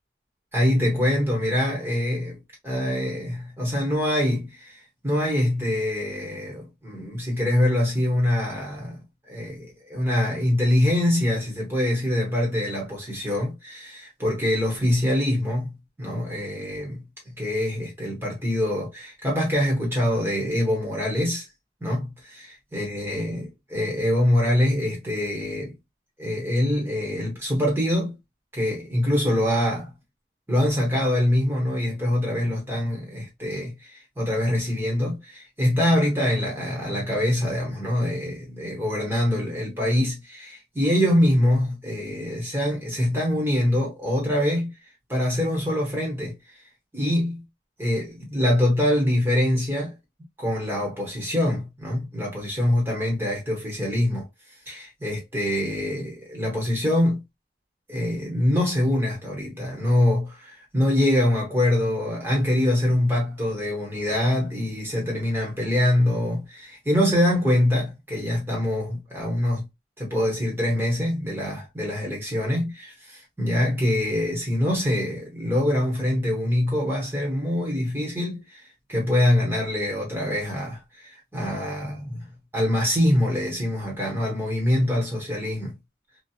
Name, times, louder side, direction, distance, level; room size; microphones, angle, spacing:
voice 1, 0.5-2.4 2.6-9.0 9.3-15.7 16.0-21.5 21.8-22.5 22.7-25.7 26.2-28.2 28.5-29.9 30.5-44.7 45.1-46.4 46.9-47.4 47.8-49.9 50.4-54.3 54.7-57.2 57.9-69.7 70.0-85.7, left 1 dB, 10° right, 1.1 m, -24 dB
2.8 x 2.4 x 2.4 m
head